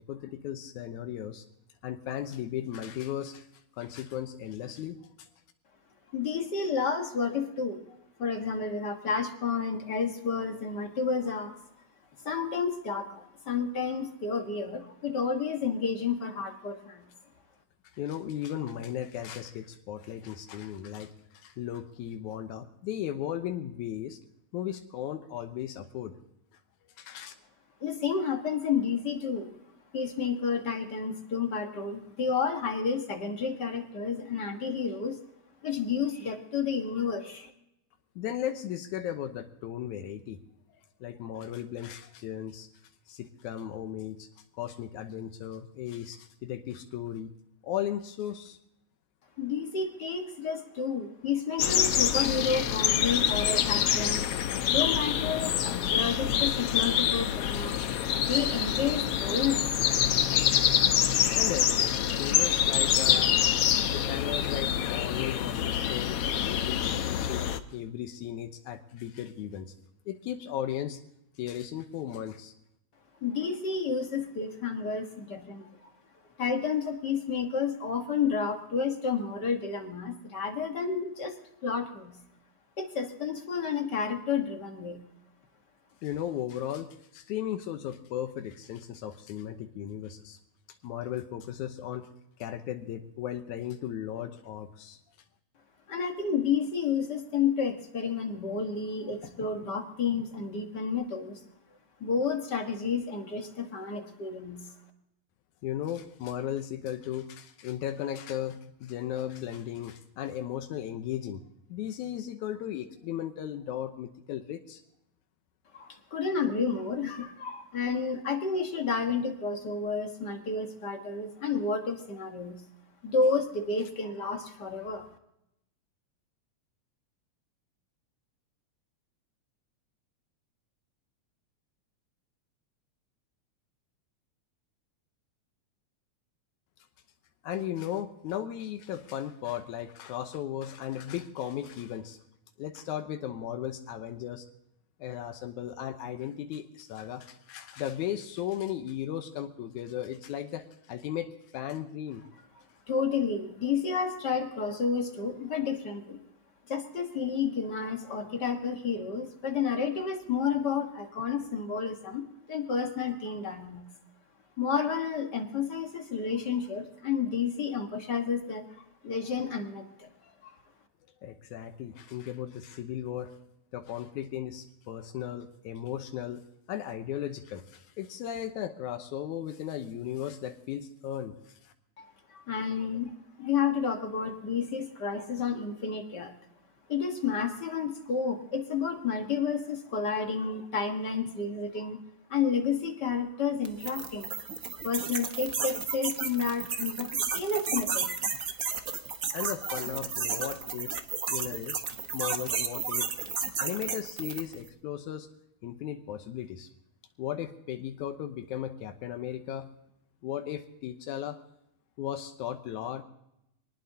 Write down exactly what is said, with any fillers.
hypothetical scenarios, and fans debate multiverse consequence endlessly. D C loves what if too. For example, we have Flashpoint, Elseworlds, and Multiverse arcs. Sometimes dark, sometimes they are weird, but always engaging for hardcore fans. You know, even minor characters get spotlight in streaming, like Loki, Wanda. They evolve in ways movies can't always afford. The same happens in D C too. Peacemaker, Titans, Doom Patrol, they all highlight secondary characters and anti-heroes, which gives depth to the universe. Then let's discuss about the tone variety. Like Marvel blends genres, sitcom, homage, cosmic adventure, ace, detective story, all in shows. D C takes risks too. Peacemaker superhero comedy horror action. Doom Patrol realistic technological drama. They embrace boldness. And then series like uh, cliffhangers like Marvel consistent with every scene it's at bigger events. It keeps audience theorizing for months. D C uses cliffhangers differently. Titans or peacemakers often drop twist or moral dilemmas rather than just plot holes. It's suspenseful in a character driven way. You know, overall, streaming shows are perfect extensions of cinematic universes. Marvel focuses on character depth while trying to lodge arcs. And I think D C uses them to experiment boldly, explore dark themes, and deepen mythos. Both strategies enrich the fan experience. You know, Marvel is equal to interconnector, genre blending, and emotional engaging. D C is equal to experimental, dark, mythical, rich. Couldn't agree more. And I think we should dive into crossovers, multiverse battles, and what if scenarios. Those debates can last forever. And you know, now we eat the fun part like crossovers and big comic events. Let's start with the Marvel's Avengers uh, Assemble and Identity Saga. The way so many heroes come together, it's like the ultimate fan dream. Totally. D C has tried crossovers too, but differently. Justice League unites archetypal heroes, but the narrative is more about iconic symbolism than personal team dynamics. Marvel emphasizes relationships, and D C emphasizes the legend and myth. Exactly. Think about the Civil War. The conflict in is personal, emotional, and ideological. It's like a crossover within a universe that feels earned. And we have to talk about D C's Crisis on Infinite Earth. It is massive in scope. It's about multiverses colliding, timelines revisiting, and legacy characters interacting. Personal stakes exist in that, and the scale is mythic. And the fun of what if universe, Marvel's What If animated series explores infinite possibilities. What if Peggy Carter became a Captain America? What if T'Challa was taught Lord?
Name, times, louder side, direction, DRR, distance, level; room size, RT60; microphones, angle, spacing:
voice 1, 0.0-1.4 1.8-3.5 3.8-5.3 17.8-24.2 24.5-26.2 26.8-27.3 38.2-40.4 41.0-42.7 43.1-44.3 44.5-47.3 47.6-48.6 60.9-63.6 63.9-69.7 70.1-71.0 71.4-72.5 86.0-90.4 90.8-92.1 92.4-95.0 105.6-111.4 111.7-114.8 137.4-142.2 142.6-144.4 145.0-152.3 171.2-173.3 173.7-181.7 199.3-200.9 201.2-201.8 202.1-203.1 203.6-205.3 205.6-206.7 207.2-209.7 210.2-211.4 212.0-213.0, left 11 dB, 90° left, 6 dB, 2.3 m, -36 dB
voice 2, 6.1-7.8 8.2-11.5 12.2-17.0 27.8-29.5 29.9-35.2 35.6-37.5 49.4-54.2 54.7-57.8 58.2-59.6 73.2-75.9 76.4-81.3 81.6-82.1 82.8-85.0 95.9-101.4 102.0-104.7 115.7-122.6 123.0-125.0 152.9-156.2 156.7-163.8 164.6-170.1 170.4-170.5 182.0-183.1 183.4-186.3 186.9-192.0 192.3-194.3 194.8-198.1, left 5 dB, 45° left, 4 dB, 1.6 m, -31 dB
sound 1, 51.6-67.6, left 10 dB, 70° left, 1.5 m, -26 dB
sound 2, 193.6-204.6, right 5 dB, 70° right, 0.7 m, -33 dB
24.5 x 19.0 x 2.8 m, 0.83 s
omnidirectional pair, 3.3 m